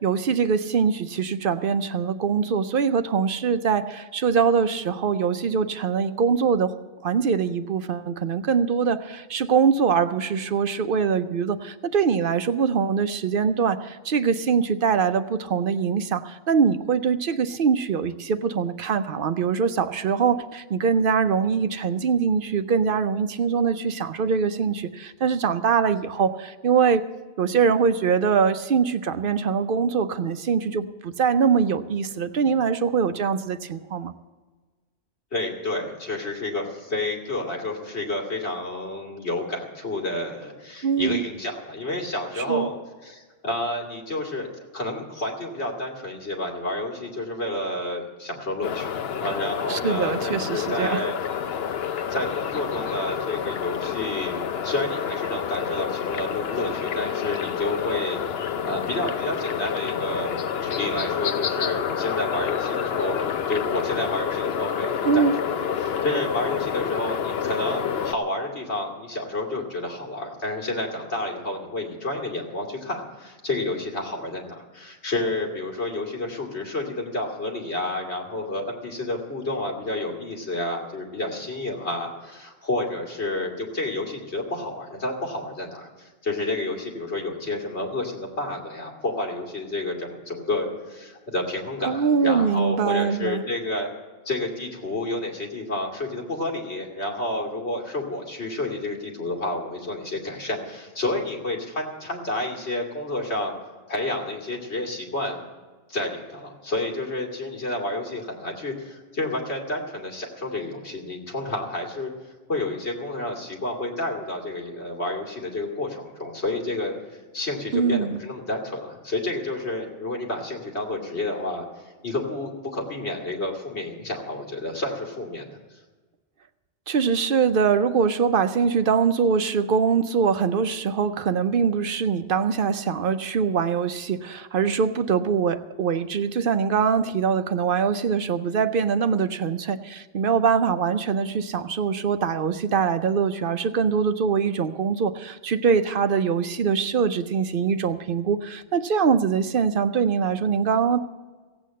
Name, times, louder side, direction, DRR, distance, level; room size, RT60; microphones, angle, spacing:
voice 1, 0.0-6.8 7.0-27.0 27.4-34.1 40.8-41.2 42.4-42.7 49.7-51.1 65.0-65.4 91.8-93.4 117.7-118.2 126.9-151.0, right 6 dB, 60° right, 11 dB, 0.8 m, -23 dB
voice 2, 35.3-44.5 44.7-48.9 49.2-51.2 52.1-58.2 58.6-63.2 63.5-65.3 65.8-93.9 94.2-103.5 103.9-105.4 105.9-112.1 112.5-125.8, left 2 dB, 90° left, -1 dB, 2.8 m, -30 dB
sound 1, 48.6-68.1, left 8 dB, 70° left, 0.9 m, -28 dB
16.5 x 8.4 x 7.5 m, 1.3 s
omnidirectional pair, 1.1 m